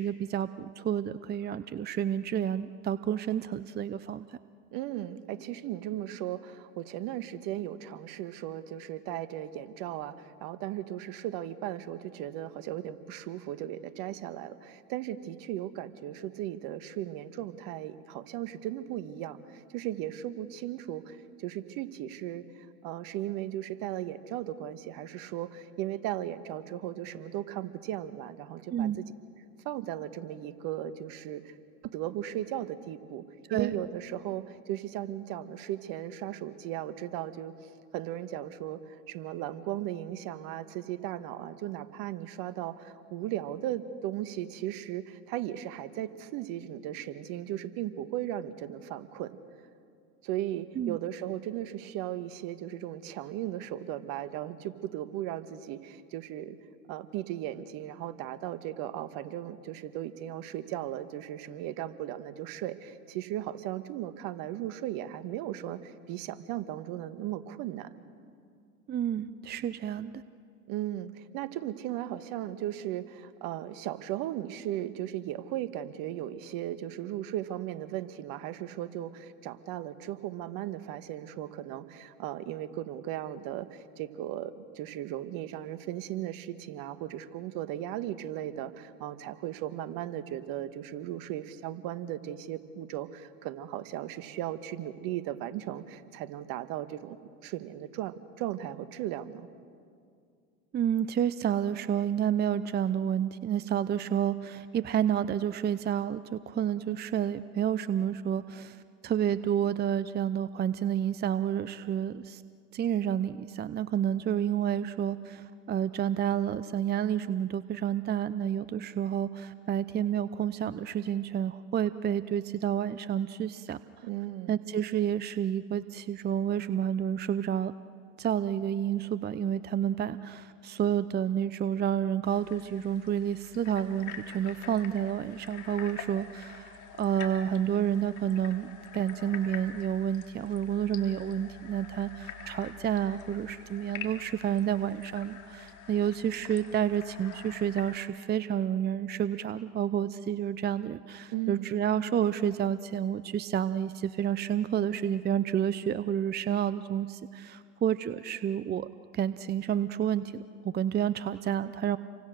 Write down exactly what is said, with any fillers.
一个比较不错的，可以让这个睡眠质量到更深层次的一个方法。嗯，哎，其实你这么说，我前段时间有尝试说，就是戴着眼罩啊，然后但是就是睡到一半的时候就觉得好像有点不舒服，就给它摘下来了。但是的确有感觉说自己的睡眠状态好像是真的不一样，就是也说不清楚，就是具体是呃是因为就是戴了眼罩的关系，还是说因为戴了眼罩之后就什么都看不见了吧，然后就把自己嗯，放在了这么一个就是不得不睡觉的地步。因为有对，的时候就是像你讲的睡前刷手机啊，我知道就很多人讲说什么蓝光的影响啊，刺激大脑啊，就哪怕你刷到无聊的东西，其实它也是还在刺激你的神经，就是并不会让你真的犯困。所以有的嗯。时候真的是需要一些就是这种强硬的手段吧，然后就不得不让自己就是呃闭着眼睛，然后达到这个哦，反正就是都已经要睡觉了，就是什么也干不了，那就睡。其实好像这么看来，入睡也还没有说比想象当中的那么困难。嗯，是这样的。嗯，那这么听来好像就是，呃，小时候你是就是也会感觉有一些就是入睡方面的问题吗？还是说就长大了之后慢慢的发现说可能，呃，因为各种各样的这个就是容易让人分心的事情啊，或者是工作的压力之类的，啊，才会说慢慢的觉得就是入睡相关的这些步骤，可能好像是需要去努力的完成，才能达到这种睡眠的状状态和质量呢？嗯，其实小的时候应该没有这样的问题。那小的时候一拍脑袋就睡觉了，就困了就睡了，也没有什么说特别多的这样的环境的影响，或者是精神上的影响。那可能就是因为说，呃，长大了，像压力什么都非常大，那有的时候白天没有空想的事情，全会被堆积到晚上去想。那嗯。其实也是一个其中为什么很多人睡不着觉的一个因素吧，因为他们把所有的那种让人高度集中注意力思考的问题全都放在了晚上，包括说，呃，很多人他可能感情里面有问题啊，或者工作上面有问题，那他吵架啊，或者是怎么样，都是发生在晚上的。那尤其是带着情绪睡觉是非常容易让人睡不着的，包括我自己就是这样的人。就只嗯。要是我睡觉前我去想了一些非常深刻的事情，非常哲学或者是深奥的东西，或者是我感情上面出问题了，我跟对方吵架了，他让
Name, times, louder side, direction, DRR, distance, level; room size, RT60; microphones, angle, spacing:
voice 1, 0.0-4.3 28.7-29.0 33.5-33.7 50.8-51.0 68.9-70.2 100.7-112.4 112.7-123.8 124.5-127.7 128.2-158.9 159.1-162.0, right 9 dB, 25° right, 15 dB, 0.6 m, -30 dB
voice 2, 4.7-29.0 29.7-31.6 31.8-33.2 33.5-49.3 50.2-56.6 56.9-67.9 70.7-97.2 97.4-99.4 124.0-124.6 151.3-151.7, right 12 dB, 60° right, 11 dB, 1.6 m, -36 dB
sound 1, 132.2-148.0, left 8 dB, 50° left, 3.3 m, -46 dB
29.5 x 24.5 x 6.6 m, 2.3 s
hypercardioid pair, 90°, 39 cm